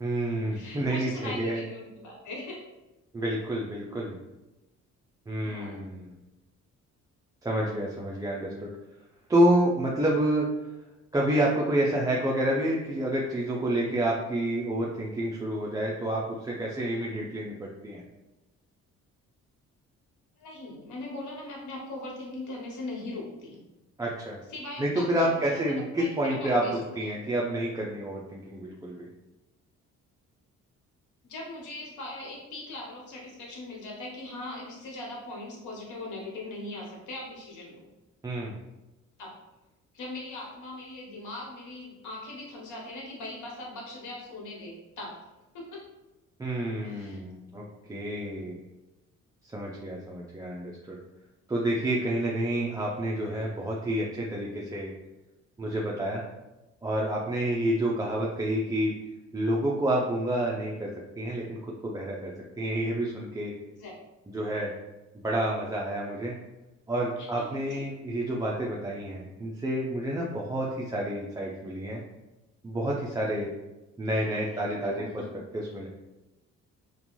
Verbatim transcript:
हुँ, नहीं सही है। लगेगी उनकी बातें। बिल्कुल, बिल्कुल। हाँ। हुँ, समझ गया, समझ गया, अंडरस्टूड। तो मतलब कभी आपका कोई ऐसा हैक वगैरह भी है कि अगर चीज़ों को लेके आपकी ओवरथिंकिंग शुरू हो जाए, तो आप उससे कैसे इमीडिएटली निपटती हैं? नहीं, मैंने बोला ना मैं अपने आप को ओवरथिंकिंग करने से नहीं रोकती। अच्छा। सिवाय नहीं तो तब फिर आप जब मुझे ऐसा कैसे लगता किस है कि मेरा पॉइंट पे आप ऑब्वियस रुकती हैं कि अब नहीं करनी ओवरथिंकिंग बिल्कुल भी? जब मुझे इस बा एक पीक लेवल ऑफ सैटिस्फैक्शन मिल जाता है कि हाँ, अब इससे ज़्यादा पॉइंट्स पॉजिटिव और नेगेटिव नहीं आ सकते, अब डिसीजन लो, हुँ, तब। जब मेरी आत्मा, मेरी दिमाग, मेरी आँखें भी थक जाती है ना कि भई बस अब बख्श दे, अब सोने दे, तब। हुँ, ओके। समझ गया, समझ गया, अंडरस्टूड। तो देखिए, कहीं न कहीं आपने जो है बहुत ही अच्छे तरीके से मुझे बताया और आपने ये जो कहावत कही कि लोगों को आप गूँगा नहीं कर सकती हैं, लेकिन खुद को बहरा कर सकती हैं, ये भी सुन के एग्ज़ैक्टली। जो है बड़ा मज़ा आया मुझे। और आपने जी। ये जो बातें बताई हैं, इनसे मुझे ना बहुत ही सारी इनसाइट्स मिली हैं, बहुत ही सारे नए-नए, थैंक ताज़े-ताज़े यू। पर्सपेक्टिव्स मिले।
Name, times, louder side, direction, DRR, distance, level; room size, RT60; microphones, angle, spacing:
voice 1, 0.0-1.6 3.1-4.2 5.3-6.1 7.4-8.7 9.3-10.5 11.1-18.0 24.0-24.4 24.8-29.1 38.2-38.5 46.4-47.6 47.9-48.6 49.5-51.0 51.5-54.9 55.6-56.2 56.8-58.9 59.3-62.3 62.6-63.5 64.3-64.7 65.2-66.3 66.9-72.0 72.6-73.5 74.0-75.0 75.5-75.9, right 1 dB, 10° right, -4 dB, 0.3 m, -29 dB
voice 2, 0.5-2.6 5.4-5.8 20.4-23.6 24.5-26.9 31.2-37.9 39.2-39.3 39.9-45.2 45.5-45.9 46.8-47.2 63.8-64.0 67.2-67.9 74.1-75.3, left 2 dB, 80° left, -3 dB, 1.0 m, -40 dB
2.4 x 2.2 x 3.0 m, 1.0 s
cardioid pair, 90°, 30 cm